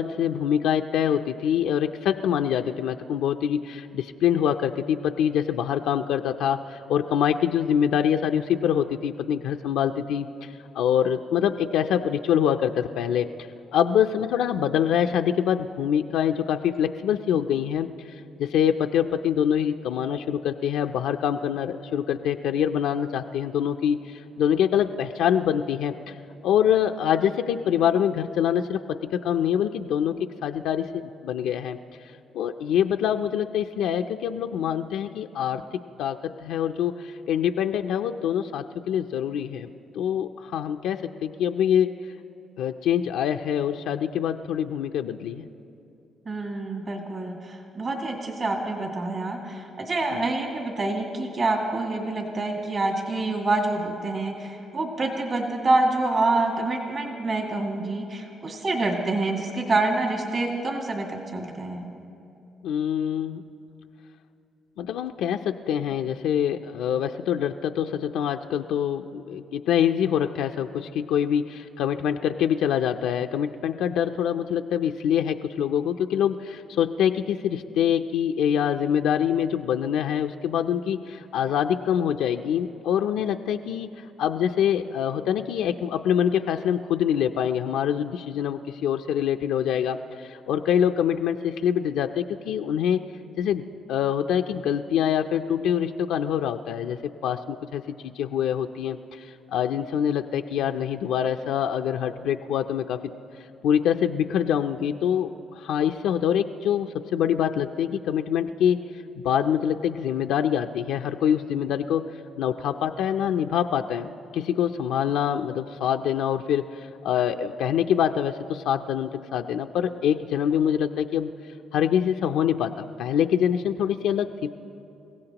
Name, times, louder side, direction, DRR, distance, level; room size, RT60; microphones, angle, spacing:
voice 1, 0.0-13.3 13.7-17.9 18.4-26.1 26.4-31.8 32.3-35.6 36.0-42.0 42.6-45.5 50.1-50.3 62.6-63.5 64.8-93.0 93.4-103.0 103.6-108.8 109.2-116.7 117.0-121.3 121.7-124.5, left 9 dB, 85° left, 5 dB, 0.4 m, -25 dB
voice 2, 46.3-61.9, right 2 dB, 45° right, 1 dB, 2.0 m, -27 dB
29.0 x 16.5 x 2.9 m, 2.7 s
cardioid pair, 90°, 0 cm